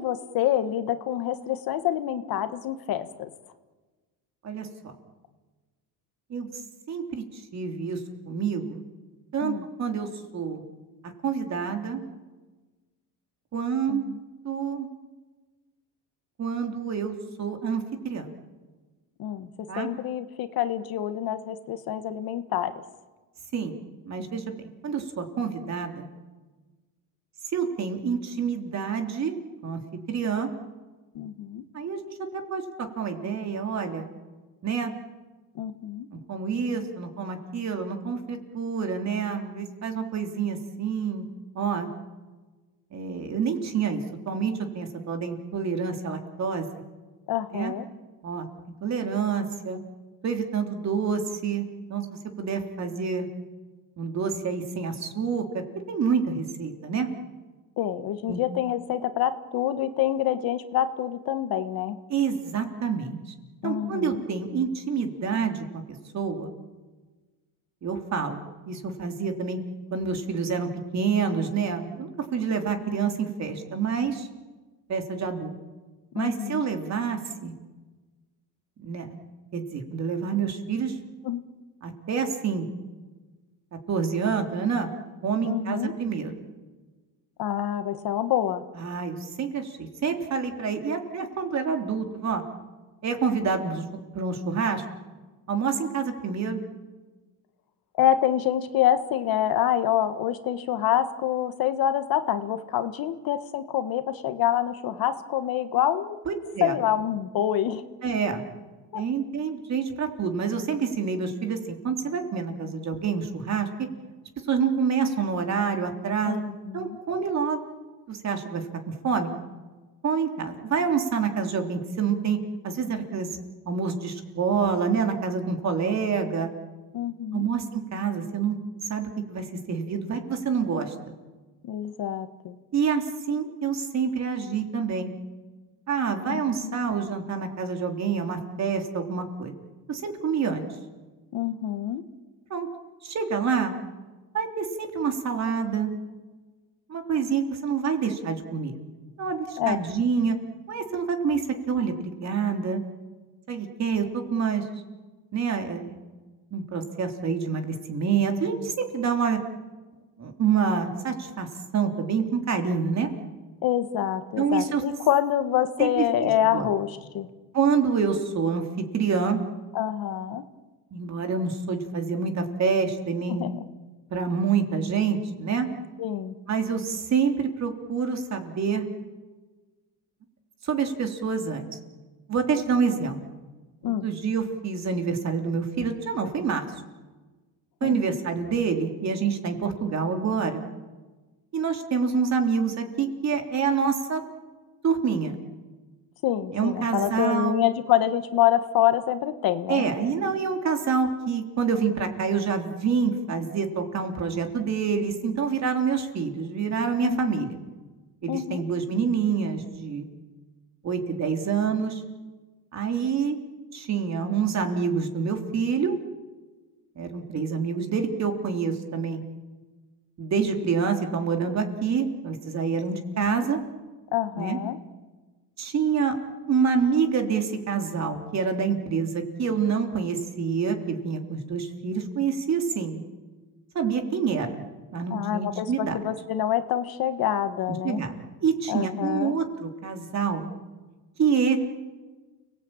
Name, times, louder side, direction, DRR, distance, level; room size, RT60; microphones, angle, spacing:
voice 1, 0.0-3.3 9.4-9.6 13.9-14.2 19.2-22.7 31.1-31.6 35.5-36.1 47.3-47.9 57.8-62.0 63.6-64.2 72.5-72.6 76.1-76.6 81.2-81.4 85.4-85.9 87.4-88.6 97.9-106.2 106.6-107.8 108.9-109.0 116.2-117.0 126.9-127.5 131.6-132.5 136.3-136.8 141.3-142.0 149.6-149.8 163.6-167.3 169.7-170.4 173.3-173.6 176.0-176.3 183.8-184.1 187.8-188.0 196.2-199.8 207.0-207.5 208.3-208.6 223.2-223.5 224.1-224.8 235.1-238.0 238.7-239.3, left 11 dB, 60° left, 10 dB, 1.6 m, -26 dB
voice 2, 4.4-4.9 6.3-6.5 6.9-7.2 7.5-8.8 9.3-10.6 11.2-12.0 13.5-14.0 14.4-14.9 16.4-18.3 19.7-19.9 23.5-23.8 24.0-24.6 24.8-26.1 27.5-29.4 29.6-29.8 30.1-30.5 31.7-32.0 32.5-32.6 33.0-34.1 34.6-34.9 36.3-41.3 41.5-41.9 42.9-46.7 47.5-47.7 48.2-48.5 48.8-49.8 50.2-52.1 52.4-53.3 54.0-57.1 58.3-58.4 62.1-63.2 63.6-65.6 66.1-66.5 67.8-69.6 69.9-74.3 74.9-75.5 76.1-77.5 78.8-79.1 79.5-80.9 81.8-82.7 83.9-84.9 85.2-86.3 88.8-92.4 93.0-93.8 94.1-94.8 95.5-96.6 106.2-106.7 108.0-108.4 108.9-113.7 114.5-116.4 116.7-117.6 118.1-118.6 119.0-119.3 120.0-123.4 123.7-126.5 127.3-128.6 128.9-131.1 132.7-135.1 135.9-139.5 139.9-140.6 142.5-142.7 143.0-143.7 144.3-145.9 146.9-148.8 149.2-150.3 150.7-151.4 151.7-152.8 153.5-154.6 155.3-156.0 156.5-159.4 160.2-161.5 161.7-163.1 164.4-164.8 165.8-166.7 167.5-169.4 170.9-173.4 174.1-175.7 176.5-178.8 180.6-181.6 182.3-183.2 183.8-186.6 187.8-190.6 191.5-194.2 194.8-195.4 196.5-197.6 199.7-207.6 208.2-210.0 210.8-212.0 212.7-213.4 213.7-215.9 216.9-219.2 220.2-223.6 224.4-224.6 225.6-226.1 226.5-233.0 233.7-234.6 234.9-235.9 237.7-238.1 238.4-240.5 241.2-241.6, right 6 dB, 40° right, 5 dB, 3.4 m, -27 dB
29.5 x 18.5 x 8.9 m, 1.3 s
cardioid pair, 130°, 40 cm